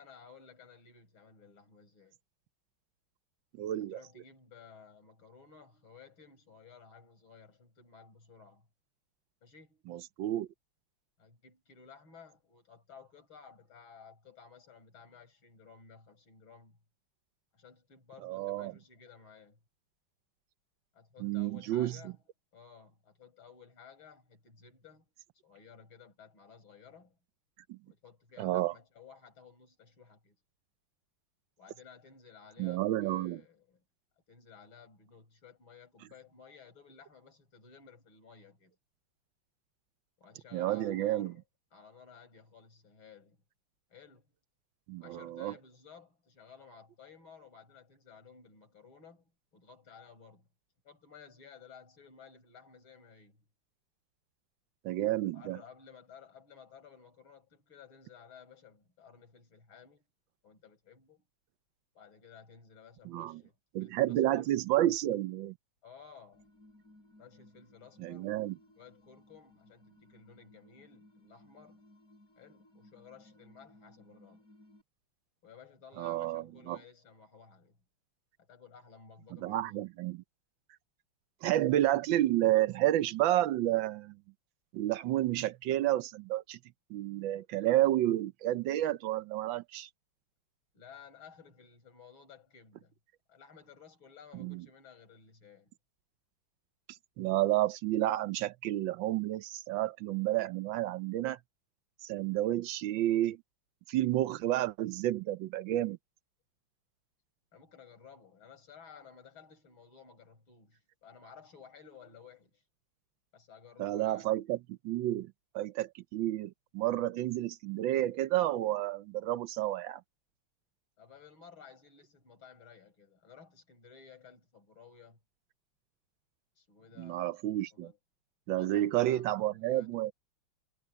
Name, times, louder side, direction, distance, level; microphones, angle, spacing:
voice 1, 0.0-2.2 3.9-8.7 9.4-9.8 11.2-16.8 17.5-19.6 20.9-22.2 22.5-25.0 25.4-27.2 27.8-30.4 31.6-33.8 34.3-38.7 40.2-41.4 41.7-43.4 43.9-44.3 45.0-50.5 50.8-53.4 55.3-60.0 60.4-61.2 61.9-64.5 65.8-66.5 67.2-68.4 68.8-71.8 72.4-74.5 75.4-77.8 78.4-79.8 90.7-92.9 93.3-95.7 107.5-112.6 113.3-114.3 121.0-125.2 126.6-127.4 127.7-128.0 128.5-130.1, left 6 dB, 65° left, 6.6 m, -56 dB
voice 2, 3.6-4.0 9.9-10.5 18.2-18.7 21.2-22.0 27.7-27.8 28.4-28.7 32.6-33.4 40.5-41.3 44.9-45.5 54.8-55.6 63.0-63.4 63.7-65.5 68.0-68.5 76.0-76.8 79.4-80.2 81.4-84.1 84.7-86.6 86.9-89.9 94.3-94.7 97.2-101.4 102.0-103.4 103.9-106.0 113.8-120.0 127.0-127.9 128.5-130.1, right 14 dB, 70° right, 1.2 m, -30 dB
sound 1, 66.3-74.8, left 1 dB, 40° left, 6.8 m, -61 dB
omnidirectional pair, 2.4 m